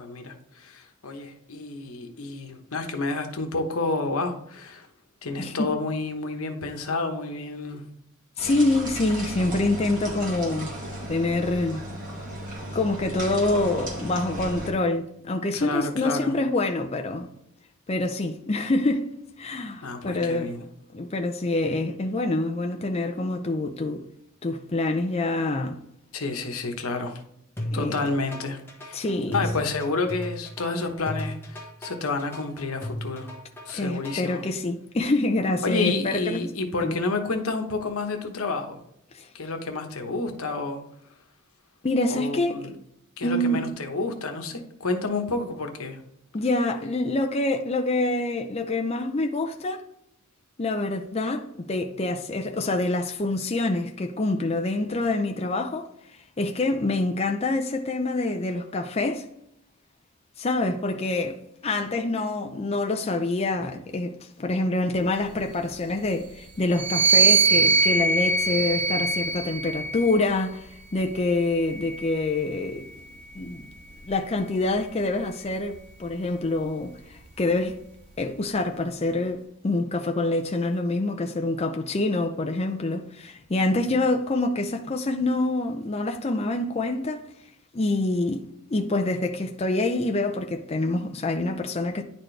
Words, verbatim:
Pues mira, oye, y, y no, es que me dejaste un poco, wow, tienes todo muy, muy bien pensado, muy bien. Sí, sí, siempre intento como tener como que todo bajo control, aunque sí no, Claro, no claro. siempre es bueno, pero, pero sí. Ah, pues qué Pero, bien. pero sí, es, es bueno, es bueno tener como tu, tu- tus planes ya. Sí, sí, sí, claro. eh, Totalmente. sí, Ay, pues sí, seguro que es- todos esos planes se te van a cumplir a futuro. espero que Segurísimo. sí. Gracias Oye, y espero que ¿y, los... y, y por qué no Dime. me cuentas un poco más de tu trabajo? ¿Qué es lo que más te gusta o, Mira, ¿sabes o qué? qué es lo que menos te gusta? No sé. Cuéntame un poco porque... Ya, lo que, lo que, lo que más me gusta, la verdad, de, de hacer, o sea, de las funciones que cumplo dentro de mi trabajo, es que me encanta ese tema de, de los cafés, ¿sabes? Porque antes no, no lo sabía, eh, por ejemplo, el tema de las preparaciones de, de los cafés, que, que la leche debe estar a cierta temperatura, de que, de que las cantidades que debes hacer, por ejemplo, que debes eh, usar para hacer un café con leche no es lo mismo que hacer un capuchino, por ejemplo. Y antes yo como que esas cosas no, no las tomaba en cuenta y, y pues desde que estoy ahí y veo, porque tenemos, o sea, hay una persona que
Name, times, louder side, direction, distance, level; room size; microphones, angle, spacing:
voice 1, 0.0-4.9 5.2-7.8 15.5-16.3 19.8-20.6 26.1-27.2 27.7-29.1 29.3-33.3 33.7-34.4 35.6-38.8 39.3-40.8 42.1-42.7 43.2-46.0, left 3 dB, 85° left, 1.1 m, -30 dB
voice 2, 5.4-5.7 8.4-10.7 11.1-11.9 12.7-17.3 17.9-20.5 20.9-24.1 24.4-25.8 27.6-28.1 28.9-29.4 33.7-36.4 36.8-37.0 39.1-39.3 41.8-42.7 43.2-43.6 46.3-49.8 50.6-55.9 56.4-59.3 60.4-72.9 73.3-73.7 74.0-77.8 78.2-87.3 87.7-88.4 88.7-92.0, left 2 dB, 30° left, 0.5 m, -26 dB
sound 1, 8.4-14.7, equal, 40° right, 2.3 m, -35 dB
sound 2, 27.6-34.4, equal, 10° left, 1.3 m, -35 dB
sound 3, 66.7-70.3 71.1-72.7, right 4 dB, 55° right, 0.7 m, -23 dB
10.0 x 4.4 x 3.3 m
head